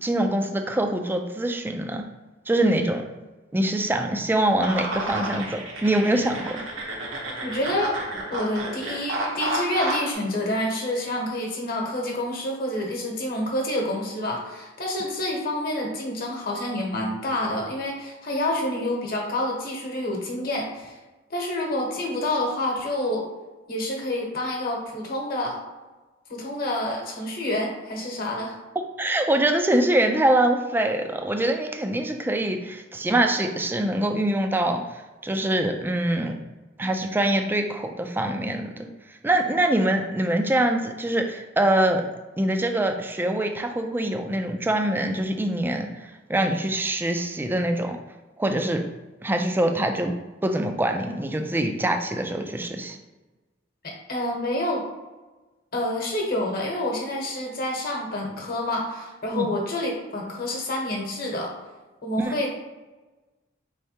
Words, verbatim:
金融公司的客户做咨询呢？就是哪种？你是想希望往哪个方向走？你有没有想过？我觉得我的第一第一志愿第一选择当然是希望可以进到科技公司或者类似金融科技的公司吧。但是这一方面的竞争好像也蛮大的，因为它要求你有比较高的技术，就有经验。但是如果进不到的话，就也是可以当一个普通的普通的程序员还是啥的。我觉得程序员太浪费了，我觉得你肯定是可以，起码是是能够运用到，就是嗯，还是专业对口的方面的。那那你们你们这样子，就是呃，你的这个学位，它会不会有那种专门就是一年让你去实习的那种，或者是还是说他就不怎么管你，你就自己假期的时候去实习？呃，没有。呃，是有的，因为我现在是在上本科嘛，然后我这里本科是三年制的，我们嗯会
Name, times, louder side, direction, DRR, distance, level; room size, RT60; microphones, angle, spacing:
voice 1, 0.0-2.0 2.5-3.0 3.5-6.9 29.0-36.3 36.8-38.7 39.2-42.0 42.4-45.9 46.3-48.0 48.4-48.8 49.2-50.1 50.4-53.0 59.3-59.5 62.2-62.3, right 1 dB, 10° right, 5 dB, 0.3 m, -24 dB
sound 1, 4.6-10.1, right 1 dB, 80° right, 1.0 m, -31 dB
voice 2, 7.4-8.0 8.3-21.0 21.3-23.3 23.7-25.6 26.3-28.6 53.8-54.8 55.7-61.5 62.0-62.5, left 1 dB, 50° left, 0 dB, 1.0 m, -28 dB
4.4 x 3.3 x 2.8 m, 1.2 s
head